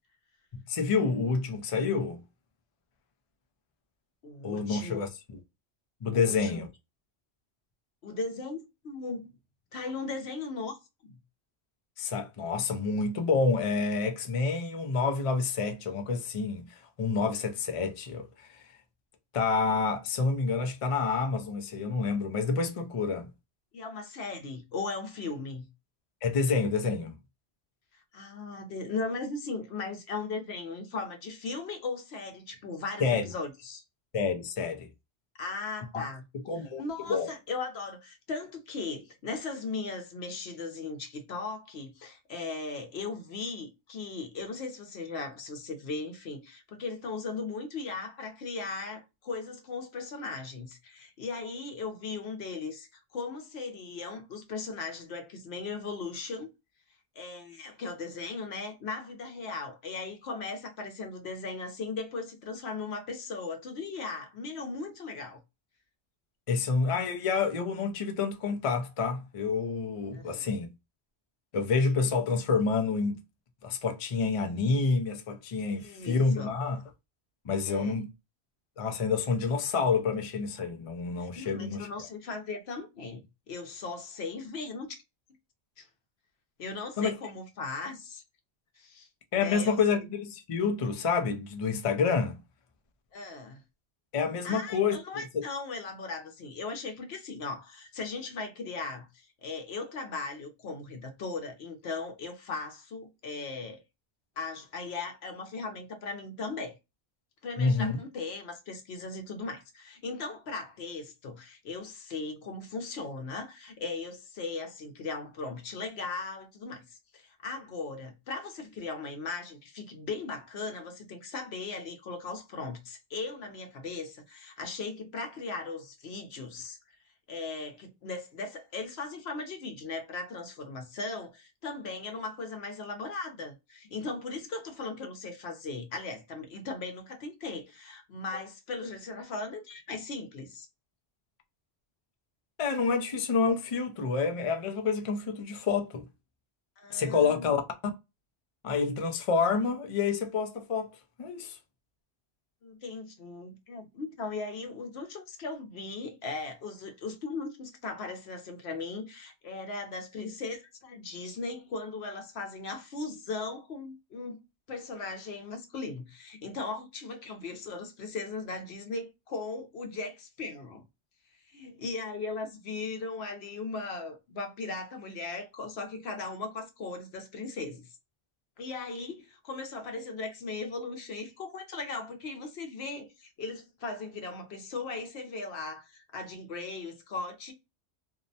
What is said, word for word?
Você viu o último que saiu? O Ou não chegou a último, assistir? Do o último, desenho? o desenho, tá aí um desenho novo. Sa- Nossa, muito bom. É X-Men um nove nove sete, alguma coisa assim. um nove sete sete. Tá, se eu não me engano, acho que tá na Amazon esse aí, eu não lembro. Mas depois procura. E é uma série ou é um filme? É desenho, desenho. Ah, de- não, mas assim, mas é um desenho em forma de filme ou série, tipo, vários Série, episódios? série, série. Ah, Nossa, tá. ficou muito bom. Nossa, eu adoro. Tanto que nessas minhas mexidas em TikTok, é, eu vi que, eu não sei se você já, se você vê, enfim, porque eles estão usando muito I A para criar coisas com os personagens. E aí eu vi um deles, como seriam os personagens do X-Men Evolution, é, que é o desenho, né, na vida real. E aí começa aparecendo o desenho assim, depois se transforma em uma pessoa, tudo I A. Meu, muito legal. Esse eu, ah, eu, ia- eu não tive tanto contato, tá? Eu, assim, eu vejo o pessoal transformando em- as fotinhas em anime, as fotinhas em filme Isso. lá, mas eu É. não. Nossa, ainda sou um dinossauro pra mexer nisso aí. Não, não Não, chego, mas não eu não chego. sei fazer também. Eu só sei ver no TikTok. Eu não Não, sei mas como faz, é a né? mesma Eu coisa sei. aqueles filtros, sabe? de- Do Instagram. Ah. É a mesma Ah, coisa. então não é Você- tão elaborado assim. Eu achei, porque assim, ó, se a gente vai criar. É, eu trabalho como redatora, então eu faço. É, a, a I A é uma ferramenta para mim também. Para me ajudar Uhum. com temas, pesquisas e tudo mais. Então, para texto, eu sei como funciona, é, eu sei assim criar um prompt legal e tudo mais. Agora, para você criar uma imagem que fique bem bacana, você tem que saber ali colocar os prompts. Eu, na minha cabeça, achei que para criar os vídeos, é, que nessa, dessa- eles fazem em forma de vídeo, né? Para transformação, também era uma coisa mais elaborada. Então, por isso que eu tô falando que eu não sei fazer. Aliás, tam- e também nunca tentei. Mas, pelo jeito que você tá falando, então é mais simples. É, não é difícil, não é um filtro. É, é a mesma coisa que um filtro de foto. Você Ah, coloca lá, aí ele transforma e aí você posta a foto. É isso. entendi. É, então, e aí, os últimos que eu vi, é, os, ú- os últimos que tá aparecendo assim pra mim, era das princesas da Disney, quando elas fazem a fusão com um personagem masculino. Então, a última que eu vi foram as princesas da Disney com o Jack Sparrow. E aí elas viram ali uma, uma pirata mulher, co- só que cada uma com as cores das princesas. E aí começou a aparecer do X-Men Evolution e ficou muito legal, porque aí você vê, eles fazem virar uma pessoa, aí você vê lá a Jean Grey, o Scott,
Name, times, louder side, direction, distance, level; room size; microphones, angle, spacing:
voice 1, 0.5-2.2 4.4-5.1 6.0-6.7 12.0-18.6 19.3-23.3 26.2-27.1 33.0-33.2 34.1-34.9 35.9-36.0 36.4-36.8 37.1-37.3 66.5-70.7 71.5-73.2 73.6-76.8 77.4-78.1 78.8-81.9 87.0-87.2 89.3-92.4 94.1-95.0 95.3-95.4 107.6-108.0 138.3-138.4 142.6-146.1 146.9-147.6 148.6-150.9 151.2-151.6, left 4 dB, 45° left, 0.4 m, -28 dB
voice 2, 4.2-5.0 6.1-6.6 8.0-9.3 9.7-10.8 11.0-11.2 23.7-25.7 28.1-33.8 35.4-36.2 36.8-56.5 57.2-65.4 70.1-70.4 75.8-76.5 77.6-78.0 81.2-83.2 83.5-85.0 85.8-85.9 86.6-88.2 88.8-89.1 89.4-89.8 93.1-93.6 94.4-103.8 104.4-106.7 107.4-116.8 117.1-126.8 127.3-140.7 146.8-147.5 152.6-164.4 164.7-170.8 171.5-177.8 178.6-187.5, left 3 dB, 75° left, 1.0 m, -38 dB
2.7 x 2.1 x 2.6 m
omnidirectional pair, 1.1 m